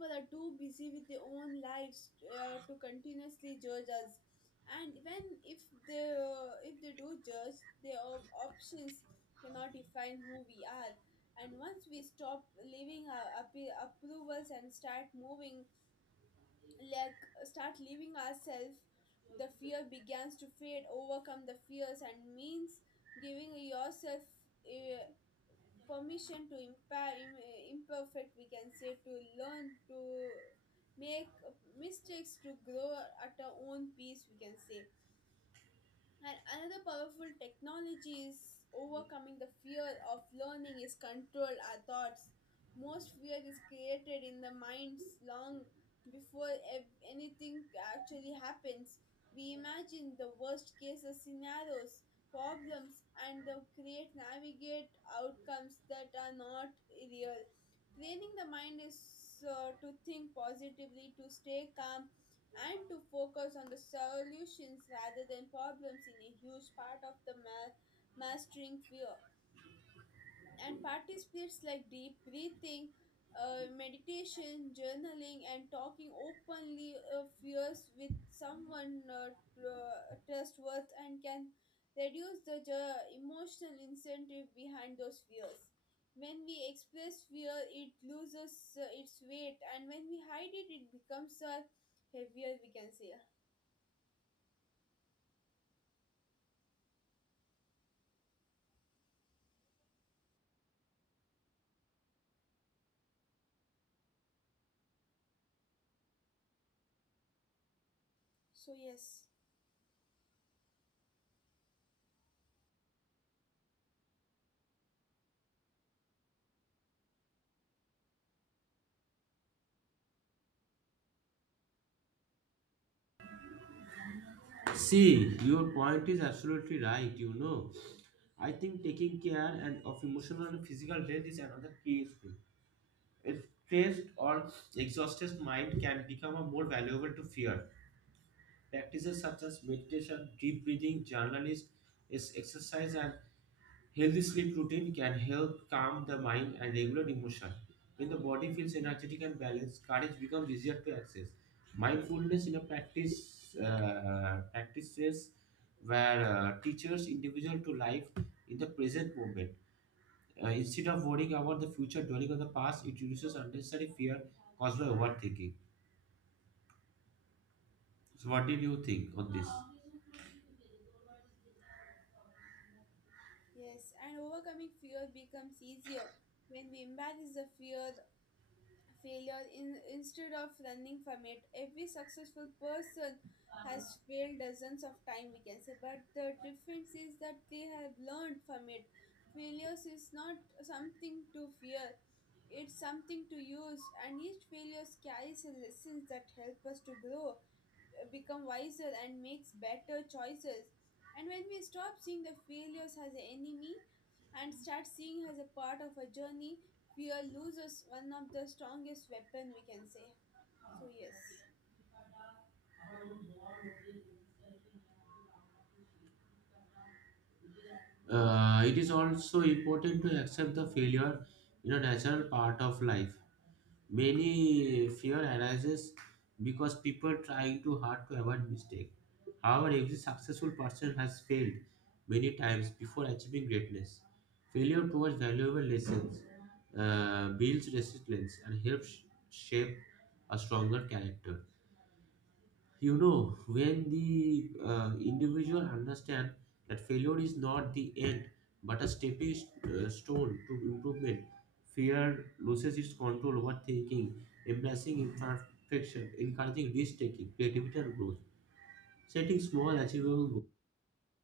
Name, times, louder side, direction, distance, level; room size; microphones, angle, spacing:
voice 1, 0.0-4.2 4.7-9.0 9.4-11.0 11.4-15.6 16.8-18.8 19.3-22.7 23.2-24.3 24.6-25.1 25.9-30.5 31.0-34.9 36.2-42.3 42.8-45.7 46.0-48.9 49.3-52.0 52.3-57.5 58.0-62.1 62.5-67.7 68.2-69.2 70.6-72.9 73.3-81.5 82.0-85.6 86.2-91.6 92.1-93.3 108.5-109.2 173.5-176.1 176.5-178.1 179.0-183.2 183.6-192.0 192.5-197.4 197.9-200.6 201.1-203.8 204.3-206.6 207.0-210.1 210.8-211.4, left 3 dB, 25° left, 0.4 m, -48 dB
voice 2, 70.4-70.8 123.2-128.0 128.4-132.4 133.2-137.7 138.7-141.6 142.1-143.2 144.0-147.6 148.0-151.3 151.7-155.3 155.8-159.6 160.4-164.3 164.6-165.5 168.2-169.8 170.1-170.4 171.1-171.2 171.7-171.9 172.4-172.6 173.2-173.3 175.9-176.0 183.5-183.7 193.8-193.9 210.6-210.9 211.9-212.4 212.8-214.0 214.4-214.6 215.1-215.3 216.8-216.9 217.4-221.3 221.6-223.2 223.9-226.1 226.4-228.9 229.4-231.6 232.1-234.0 234.5-239.0 239.3-239.9 240.3-241.4 242.8-246.4 246.7-248.3 248.6-251.4 251.8-258.2 258.6-258.8 259.1-260.4, right 6 dB, 75° right, 0.3 m, -35 dB
4.1 x 3.0 x 2.8 m
head